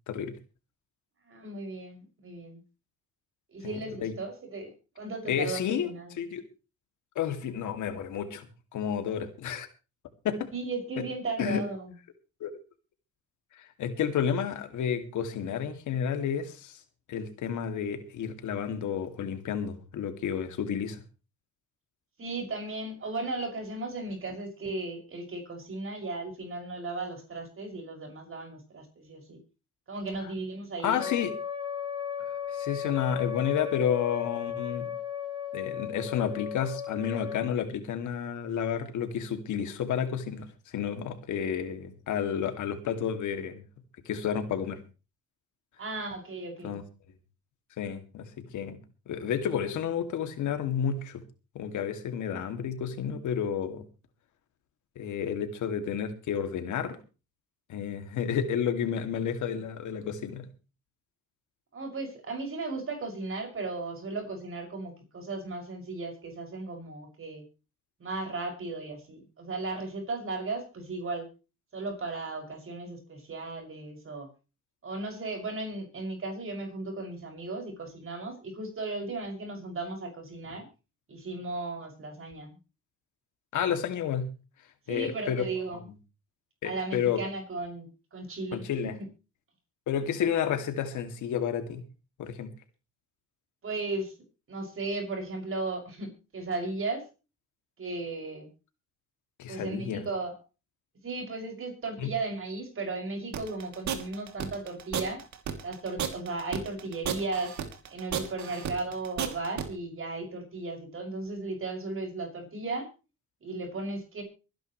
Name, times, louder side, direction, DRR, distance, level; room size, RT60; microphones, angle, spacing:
voice 1, 1.3-2.6 3.5-6.1 10.5-11.9 22.2-29.4 29.9-31.1 45.8-46.8 61.7-67.4 68.0-71.3 71.7-74.3 74.8-80.7 81.1-82.6 84.9-85.8 86.6-89.1 93.6-94.1 94.5-97.1 97.8-98.5 99.5-100.4 101.0-105.2 105.6-107.5 107.9-112.9 113.4-114.2, right 3 dB, 45° right, 3 dB, 6.6 m, -36 dB
voice 2, 3.6-4.1 5.2-6.4 7.2-9.7 10.2-10.5 11.4-11.6 12.4-12.5 13.5-16.8 17.1-21.0 30.8-31.3 32.5-34.8 35.5-43.6 44.1-44.8 46.6-46.8 47.8-48.8 49.1-51.2 51.5-53.8 55.0-57.0 57.7-60.5 83.5-84.3 84.9-85.4 86.6-87.2 88.5-88.9 89.9-91.8 92.2-92.5 99.4-100.0 102.0-102.1, left 8 dB, 80° left, 7 dB, 2.6 m, -31 dB
Wind instrument woodwind instrument, 31.0-37.5, left 8 dB, 15° right, 6.1 m, -35 dB
sound 1, 103.3-109.6, right 8 dB, 65° right, 2.8 m, -33 dB
24.0 x 10.5 x 3.2 m, 0.32 s
cardioid pair, 90°, 30 cm